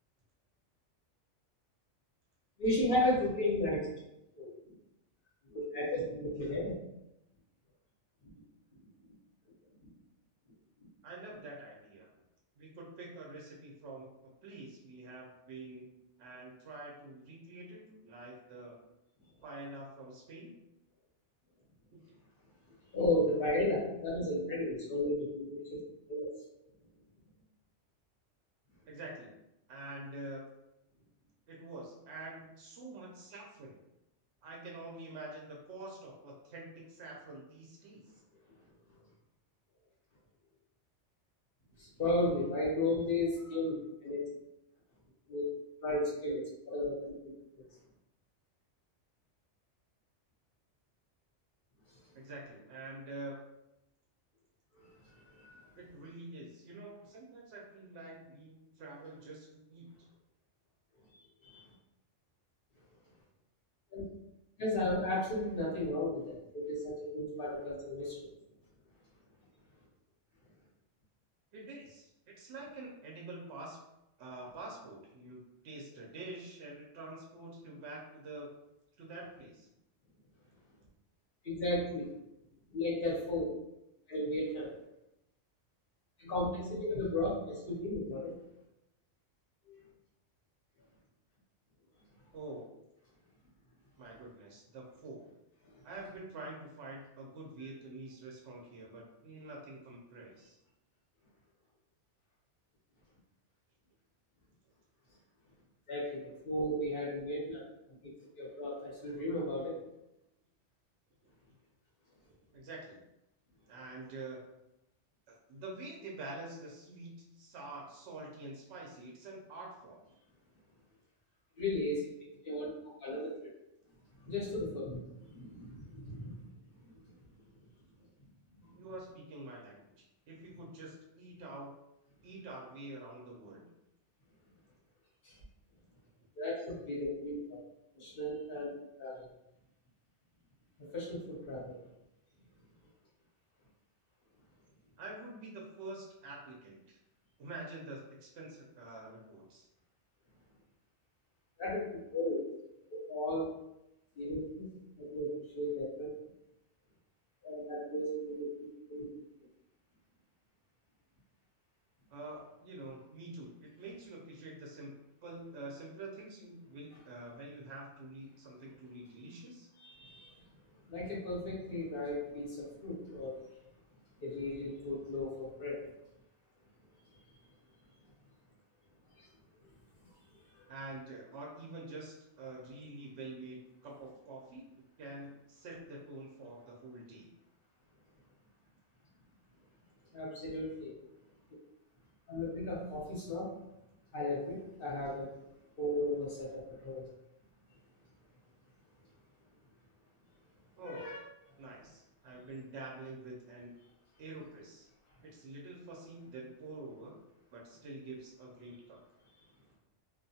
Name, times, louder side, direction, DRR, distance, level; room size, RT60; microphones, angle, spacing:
voice 1, 2.6-3.9 4.4-4.7 5.5-6.7 8.2-8.3 9.8-9.9 22.9-25.8 26.1-26.3 41.8-44.2 45.3-45.5 45.8-47.6 54.7-55.7 61.1-61.6 63.9-64.0 64.6-68.2 81.4-82.1 82.7-83.5 84.1-84.8 86.2-88.4 89.7-89.8 95.7-95.8 105.9-107.6 108.0-108.1 108.4-109.7 121.6-122.0 122.4-122.7 123.0-123.3 124.2-126.3 126.8-127.1 128.6-128.7 135.2-135.4 136.4-137.6 137.9-138.7 139.0-139.2 140.8-141.8 151.6-152.4 152.9-153.5 154.2-154.7 155.0-155.3 155.5-156.1 157.4-159.1 169.8-170.3 170.8-173.4 174.2-175.8 179.2-179.3 180.5-180.6 190.1-190.9 192.3-193.5 194.1-195.3 195.8-197.0 200.8-201.2, left 1 dB, 55° left, -4 dB, 0.9 m, -35 dB
voice 2, 11.0-12.1 12.6-15.9 16.2-18.8 19.4-20.6 21.9-22.0 28.9-29.3 29.7-30.4 31.5-33.8 34.4-38.0 52.1-53.4 55.8-59.9 71.5-73.8 74.2-78.5 79.0-79.7 92.3-92.7 94.0-95.2 95.8-100.6 111.2-111.3 112.5-113.0 113.7-114.4 115.3-120.0 128.7-131.7 132.2-133.7 145.0-147.0 147.4-149.7 162.1-169.7 180.7-187.3 200.8-201.1 201.6-203.7 204.2-204.9 205.2-207.1 207.5-209.0, right 2 dB, 70° right, -1 dB, 0.8 m, -47 dB
2.4 x 2.2 x 2.6 m, 0.87 s
omnidirectional pair, 1.2 m